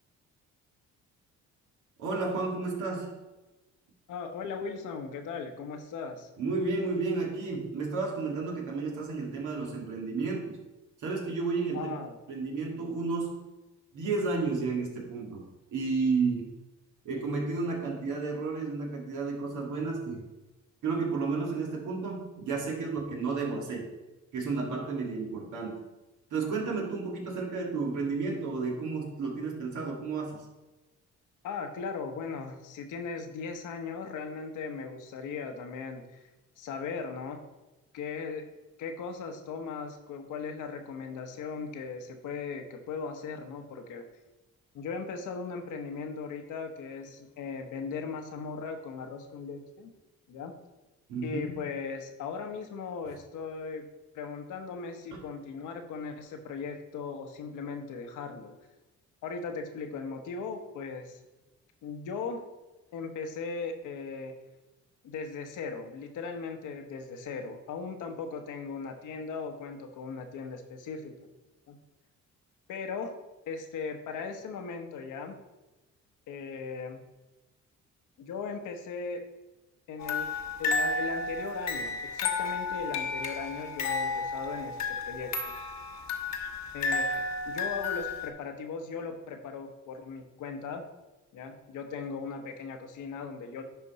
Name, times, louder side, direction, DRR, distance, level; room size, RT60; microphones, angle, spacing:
voice 1, 2.0-3.1 6.4-10.6 11.0-11.9 12.3-13.5 13.9-15.5 15.7-16.5 17.0-20.3 20.8-23.9 24.3-25.8 26.3-30.5 51.1-51.5, right 4 dB, 80° right, 0 dB, 2.0 m, -32 dB
voice 2, 4.1-6.3 11.7-12.2 31.4-36.2 36.6-37.4 37.9-38.5 38.8-44.1 44.7-49.9 50.3-50.6 51.2-53.9 54.1-58.6 59.2-61.2 61.8-62.4 62.9-64.4 65.0-71.1 71.7-71.8 72.7-73.1 73.5-75.4 76.3-77.0 78.2-79.2 79.9-80.3 80.6-85.5 86.7-90.8 91.3-93.6, left 5 dB, 85° left, 5 dB, 1.1 m, -38 dB
sound 1, 80.0-88.3, left 3 dB, 60° left, 1.0 m, -32 dB
10.5 x 4.5 x 4.1 m, 1.1 s
cardioid pair, 90°, 30 cm